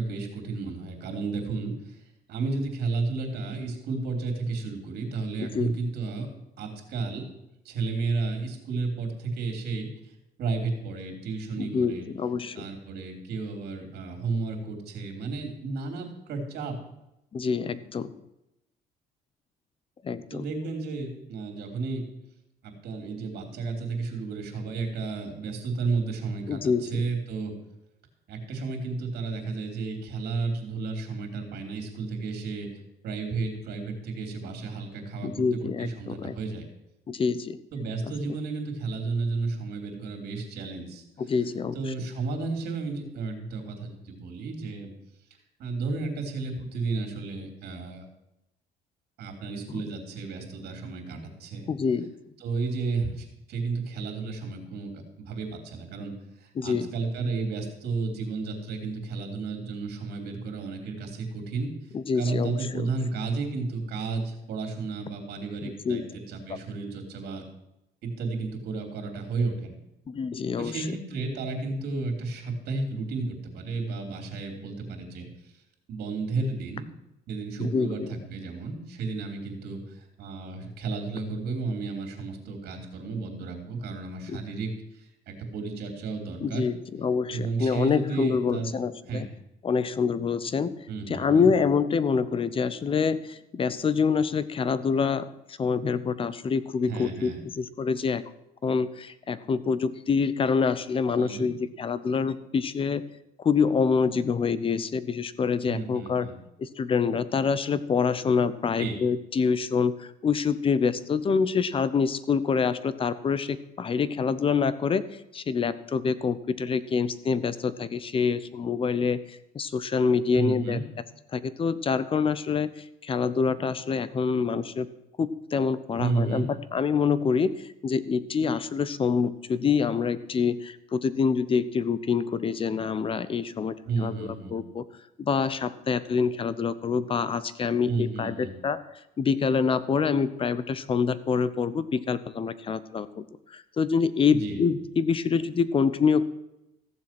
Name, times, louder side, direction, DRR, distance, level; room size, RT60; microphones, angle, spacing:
voice 1, 0.0-2.0 2.3-6.3 6.6-7.2 7.6-12.1 12.5-16.8 20.3-22.0 22.6-27.5 28.3-35.4 35.8-36.6 37.7-41.0 41.7-44.9 45.6-48.0 49.2-51.7 52.4-67.4 68.0-69.8 70.6-75.5 75.9-76.8 77.3-86.7 87.3-88.7 89.1-89.3 90.9-91.5 96.8-97.4 101.1-101.5 105.7-106.4 108.8-109.0 120.3-120.9 126.0-126.5 133.8-134.6 137.8-138.5 144.3-144.6, right 4 dB, 70° right, 2 dB, 3.3 m, -32 dB
voice 2, 5.4-5.8 11.5-12.6 17.3-18.2 20.0-20.4 26.5-27.1 35.2-36.3 37.1-37.6 41.2-41.9 49.7-49.8 51.7-52.1 56.6-56.9 61.9-62.9 65.8-66.2 70.1-70.8 77.6-78.2 84.3-84.4 86.4-89.3 89.6-98.2 98.6-103.0 103.4-106.3 106.6-120.8 121.3-124.9 125.2-126.5 126.7-134.8 135.2-138.9 139.2-146.2, left 5 dB, 30° left, 15 dB, 0.7 m, -26 dB
15.0 x 7.3 x 6.0 m, 0.88 s
cardioid pair, 110°, 17 cm